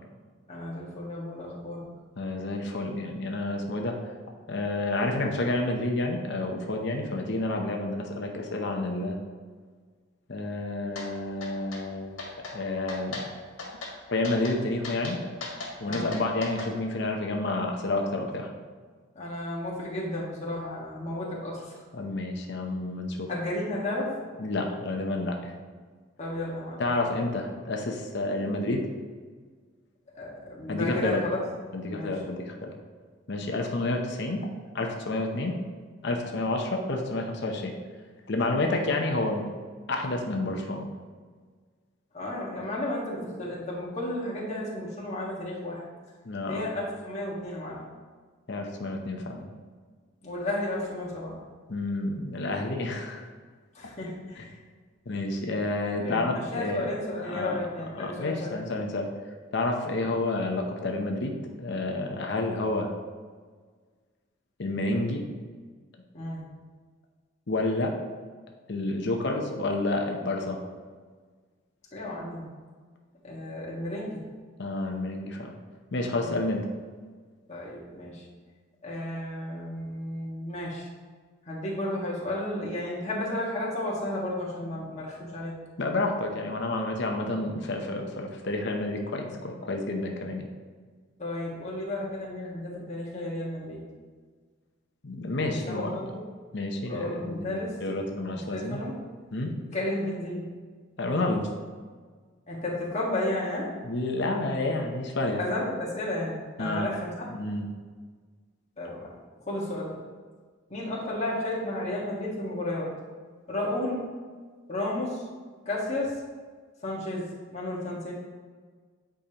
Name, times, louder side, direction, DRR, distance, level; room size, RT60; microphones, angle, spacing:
voice 1, 0.5-1.8 15.9-16.1 19.1-21.8 23.3-24.1 26.2-26.9 30.1-31.4 31.9-32.1 38.5-38.8 42.1-45.8 46.4-47.8 50.2-51.4 53.7-54.6 55.9-58.8 66.1-66.4 71.9-72.5 73.2-74.2 76.2-76.4 77.5-78.3 78.8-80.9 81.4-85.5 91.2-93.8 95.5-96.2 96.8-97.8 98.3-98.9 99.7-100.5 102.5-103.7 105.4-107.3 108.8-110.0 110.7-112.9 113.5-114.0 114.7-115.3 115.6-116.2 116.8-117.3 117.5-118.1, left 1 dB, 35° left, -5 dB, 1.6 m, -33 dB
voice 2, 2.2-4.0 4.5-9.2 10.3-13.3 14.1-15.2 15.8-18.5 21.9-23.3 24.4-25.5 26.8-28.9 30.7-31.2 31.7-32.7 33.3-34.5 34.7-35.6 36.0-37.7 38.3-39.5 39.9-40.9 46.2-46.7 48.5-49.5 51.7-53.3 54.4-54.5 55.1-56.9 57.2-57.6 58.0-59.1 59.5-62.9 64.6-65.2 67.5-68.0 68.7-70.6 74.6-75.5 75.9-76.7 85.8-90.5 95.0-96.1 96.5-98.8 99.3-99.6 101.0-101.5 103.8-105.4 106.6-106.9 107.3-107.7, left 2 dB, 60° left, 2 dB, 0.8 m, -29 dB
sound 1, 11.0-11.1 11.4-11.8 12.2-12.6 12.9-13.3 13.6-13.9 14.2-14.6 14.8-16.7, left 2 dB, 80° left, 1.7 m, -36 dB
9.2 x 5.0 x 2.9 m, 1.5 s
head